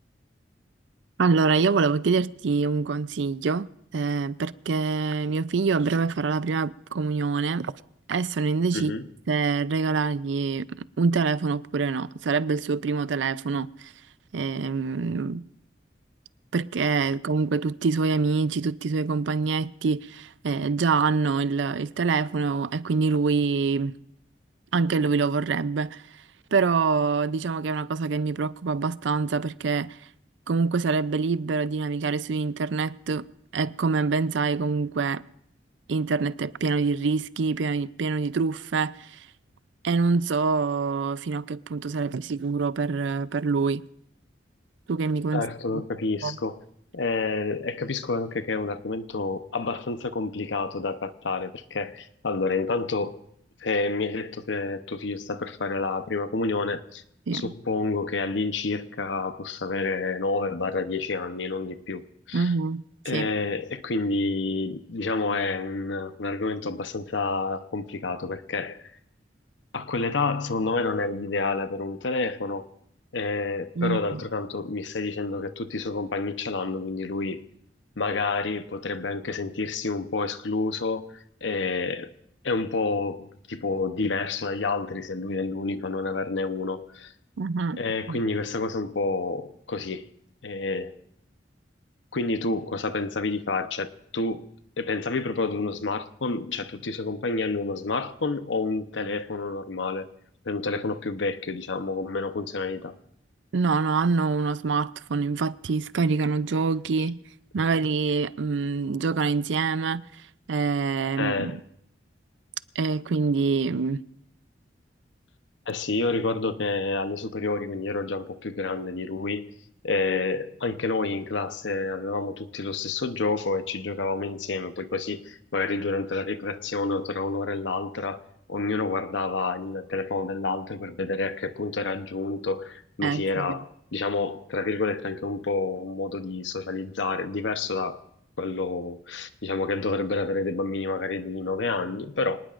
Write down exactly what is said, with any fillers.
Allora, io volevo chiederti un consiglio, eh, perché mio figlio a breve farà la prima comunione e sono indecisa Mhm. se regalargli un telefono oppure no. Sarebbe il suo primo telefono, ehm, perché comunque tutti i suoi amici, tutti i suoi compagnetti, eh, già hanno il, il telefono e quindi lui, anche lui lo vorrebbe. Però diciamo che è una cosa che mi preoccupa abbastanza perché comunque sarebbe libero di navigare su internet e come ben sai comunque internet è pieno di rischi, pieno di, pieno di truffe e non so fino a che punto sarebbe sicuro per, per lui. Tu che mi Certo, lo consigli? capisco. Eh, e capisco anche che è un argomento abbastanza complicato da trattare perché, allora, intanto, se mi hai detto che tuo figlio sta per fare la prima comunione, Sì. suppongo che all'incirca possa avere nove dieci anni, non di più. Mhm, sì. Eh, e quindi, diciamo, è un, un argomento abbastanza complicato perché a quell'età, secondo me, non è l'ideale per un telefono. Eh, però d'altro Mhm. canto mi stai dicendo che tutti i suoi compagni ce l'hanno, quindi lui magari potrebbe anche sentirsi un po' escluso e, e un po' tipo diverso dagli altri se lui è l'unico a non averne uno. Mhm. Eh, quindi questa cosa è un po' così. Eh, quindi tu cosa pensavi di fare? Cioè, tu eh, pensavi proprio ad uno smartphone? Cioè, tutti i suoi compagni hanno uno smartphone o un telefono normale? Per un telefono più vecchio, diciamo, con meno funzionalità? No, no, hanno uno smartphone, infatti scaricano giochi, magari mm, giocano insieme ehm, Eh, e quindi mm, Eh sì, io ricordo che alle superiori, quindi ero già un po' più grande di lui, eh, anche noi in classe avevamo tutti lo stesso gioco e ci giocavamo insieme, poi così magari durante la ricreazione tra un'ora e l'altra ognuno guardava il telefono dell'altro per vedere a che punto era giunto, eh, così sì. era, diciamo, tra virgolette anche un po' un modo di socializzare, diverso da quello, diciamo, che dovrebbero avere dei bambini magari di nove anni, però...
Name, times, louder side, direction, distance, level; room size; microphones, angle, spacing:
voice 1, 1.2-3.7 3.9-7.7 8.1-8.9 9.3-10.7 11.0-13.9 14.3-15.4 16.5-23.9 24.7-26.0 26.5-30.0 30.5-33.3 33.5-35.2 35.9-39.3 39.8-43.8 44.9-45.4 46.2-46.4 57.3-57.5 62.3-62.8 63.1-63.3 73.8-74.2 87.4-87.8 88.1-88.2 103.5-107.2 107.5-110.0 110.5-111.6 112.8-114.0 133.0-133.5, right 4 dB, 90° right, 0.5 m, -25 dB
voice 2, 8.7-9.1 45.3-46.6 46.9-53.2 53.6-57.0 57.3-62.5 63.0-68.9 69.7-72.7 73.1-77.5 78.0-81.1 81.4-82.1 82.4-87.1 87.8-90.1 90.4-91.0 92.1-94.5 94.8-100.1 100.4-103.0 111.2-111.6 115.7-119.5 119.8-128.2 128.5-138.0 138.4-142.4, left 3 dB, 85° left, 0.9 m, -29 dB
25.5 x 19.0 x 2.5 m
head